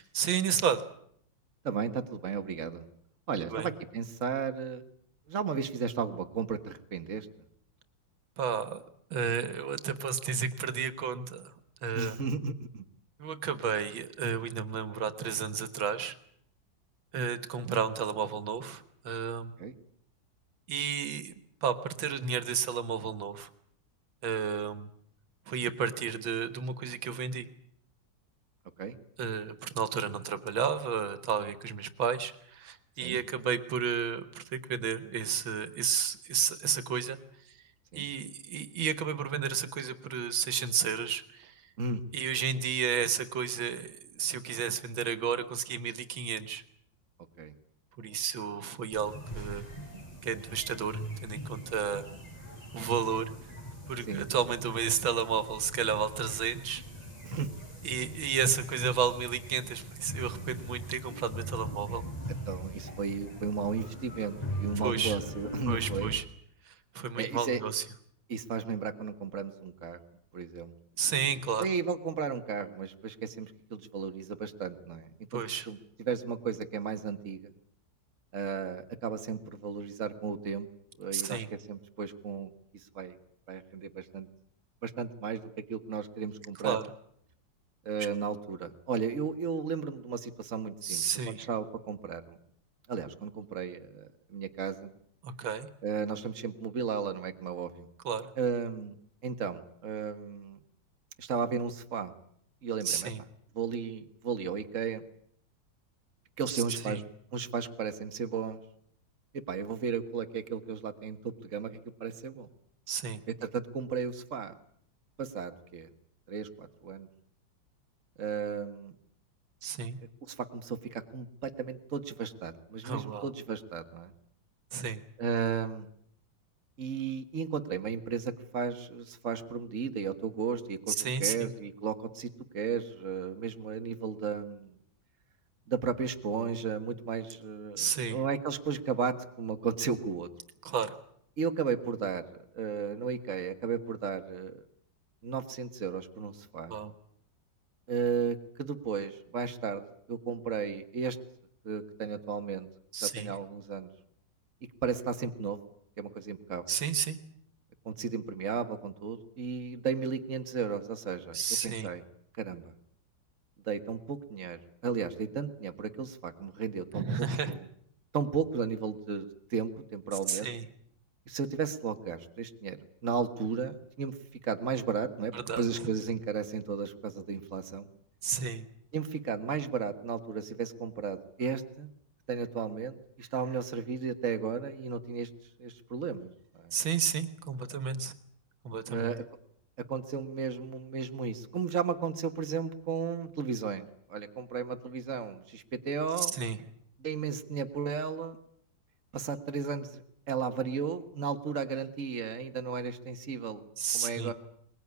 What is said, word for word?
Sim, nesse lado. Também está tudo bem, obrigado. Olha, Tudo estava bem. aqui a pensar, eh, já uma vez fizeste alguma compra que te arrependeste? Pá, eh, eu até posso dizer que perdi a conta. Eh, eu acabei, eh, eu ainda me lembro há três anos atrás, eh, de comprar um telemóvel novo. eh, Ok, e pá, para ter o dinheiro desse telemóvel novo, eh, foi a partir de, de uma coisa que eu vendi. ok, Eh, porque na altura não trabalhava, estava aí com os meus pais e sim, acabei por, eh, por ter que vender esse, esse- esse- essa coisa sim. e, e- e acabei por vender essa coisa por eh, seiscentos euros. Hum, E hoje em dia essa coisa, se eu quisesse vender agora, conseguia mil e quinhentos. ok, Por isso foi algo que, que é devastador, tendo em conta o valor, porque sim. atualmente o esse telemóvel se calhar vale trezentos e, e essa coisa vale mil e quinhentos. Por isso eu arrependo muito de ter comprado o meu telemóvel. Então, isso foi, foi um mau investimento e um mau Pois, negócio, não pois, pois. foi? Foi É, muito mau isso, é, negócio. isso faz-me lembrar quando compramos um carro, por exemplo. Sim, Sim, claro. vou comprar um carro, mas depois esquecemos que aquilo desvaloriza bastante, não é? Enquanto Pois, que se tu tiveres uma coisa que é mais antiga, ah, acaba sempre por valorizar com o tempo, ah, e nós sim, esquecemos depois com que isso vai, vai render bastante, bastante mais do que aquilo que nós queremos comprar, claro. ah, na altura. Olha, eu, eu lembro-me de uma situação muito simples. Eu quando Sim, estava para comprar, um- aliás, quando comprei ah, a minha casa, ok, ah, nós temos sempre mobilá-la, não é? Como é óbvio. claro. Ahm, então, ahm, estava a ver um sofá e eu lembrei-me, Sim, epá, vou ali, vou ali ao IKEA, que eles têm uns sofás, sim, uns sofás que parecem ser bons. Epá, eu vou ver qual é que é aquele que eles lá têm de topo de gama, que aquilo parece ser bom. sim, Entretanto, comprei o sofá. Passado, que é três, quatro anos, hum, sim. o sofá começou a ficar completamente todo desvastado, mas Oh, mesmo todo uau. desvastado, não é? Sim, Hum, e, e encontrei uma empresa que faz, se faz por medida e ao teu gosto e a cor que tu sim, queres sim. e coloca o tecido que tu queres, eh, mesmo a nível da, da própria esponja, muito mais. eh, Não é Sim, aqueles depois de cabate como aconteceu com o outro. claro. E eu acabei por dar, eh, no IKEA, acabei por dar eh, novecentos euros por um sofá, Uau. eh, que depois, mais tarde, eu comprei este que, que tenho atualmente, que já tenho há Sim, alguns anos, e que parece estar sempre novo, que é uma coisa impecável, sim, sim, com tecido impermeável, com tudo, e dei mil e quinhentos euros, ou seja, eu sim. pensei, caramba, dei tão pouco dinheiro, aliás, dei tanto dinheiro por aquele sofá que me rendeu tão pouco, tão pouco a nível de de tempo, temporalmente. Sim, E se eu tivesse logo gasto este dinheiro na altura, tinha-me ficado mais barato, não é? Porque depois as verdade. coisas encarecem todas por causa da inflação. Sim, Tinha-me ficado mais barato na altura se tivesse comprado este que tenho atualmente e estava melhor servido até agora e não tinha estes, estes problemas. Não é? sim, sim, completamente, Eh, completamente. aco- Aconteceu mesmo, mesmo isso. Como já me aconteceu, por exemplo, com televisões. Olha, comprei uma televisão X P T O, Sim, dei imenso dinheiro por ela. Passado três anos ela avariou, na altura a garantia ainda não era extensível como é sim, agora,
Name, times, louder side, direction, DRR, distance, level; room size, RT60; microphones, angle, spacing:
voice 1, 0.1-0.9 3.5-3.7 8.4-8.8 9.1-11.5 11.8-12.2 13.2-16.2 17.1-19.5 20.7-21.3 21.6-23.5 24.2-24.9 25.5-27.5 29.2-37.2 37.5-37.6 38.0-41.5 42.1-46.6 48.0-49.7 50.2-52.1 52.7-53.3 53.9-56.8 57.8-62.0 64.8-65.2 65.7-66.2 66.7-67.8 71.0-71.7 75.3-75.7 81.1-81.5 86.6-86.8 90.8-91.5 95.2-95.7 98.0-98.3 102.8-103.2 106.5-107.0 112.9-113.2 119.6-120.0 122.8-123.3 124.7-125.0 130.9-131.5 137.8-138.2 140.6-141.0 146.7-146.9 152.9-153.4 156.7-157.2 161.3-161.9 166.9-167.6 170.3-170.7 175.3-175.9 178.2-178.7 186.7-188.1 188.6-189.1 196.2-196.6 203.8-204.3, right 7 dB, 90° right, 13 dB, 2.1 m, -32 dB
voice 2, 1.6-2.9 3.3-4.8 5.3-7.3 11.9-12.8 17.6-17.8 19.6-19.8 25.6-25.7 28.8-29.0 33.0-33.2 37.9-38.1 41.8-42.0 47.4-47.6 54.1-54.3 57.2-57.5 62.5-66.1 67.2-67.6 68.3-70.0 70.3-70.7 71.1-71.3 71.6-77.5 78.3-80.7 81.0-83.2 83.5-84.3 84.8-85.4 85.7-86.8 87.9-92.4 92.9-94.9 95.8-97.9 98.4-98.9 99.2-100.6 101.2-102.1 102.6-103.1 103.6-105.0 106.4-107.0 107.3-108.6 109.5-112.5 113.3-114.5 115.2-115.9 116.3-117.1 118.2-119.0 120.3-124.1 125.2-125.9 126.8-130.9 131.2-132.3 132.5-134.8 135.7-140.3 141.4-144.6 145.2-146.8 147.9-151.2 151.6-152.7 153.0-153.9 154.8-155.6 156.0-156.6 157.9-161.4 161.6-162.0 162.4-162.6 163.7-167.6 168.1-170.5 171.3-172.8 173.0-174.2 174.4-177.9 178.9-181.9 182.3-185.3 185.6-186.8 188.9-189.2 189.9-196.4 197.0-198.4 199.1-203.7 203.9-204.3, right 6 dB, 45° right, 8 dB, 1.8 m, -34 dB
sound 1, 48.9-66.1, equal, 20° left, 6.3 m, -41 dB
22.5 x 21.0 x 9.6 m, 0.68 s
omnidirectional pair, 2.1 m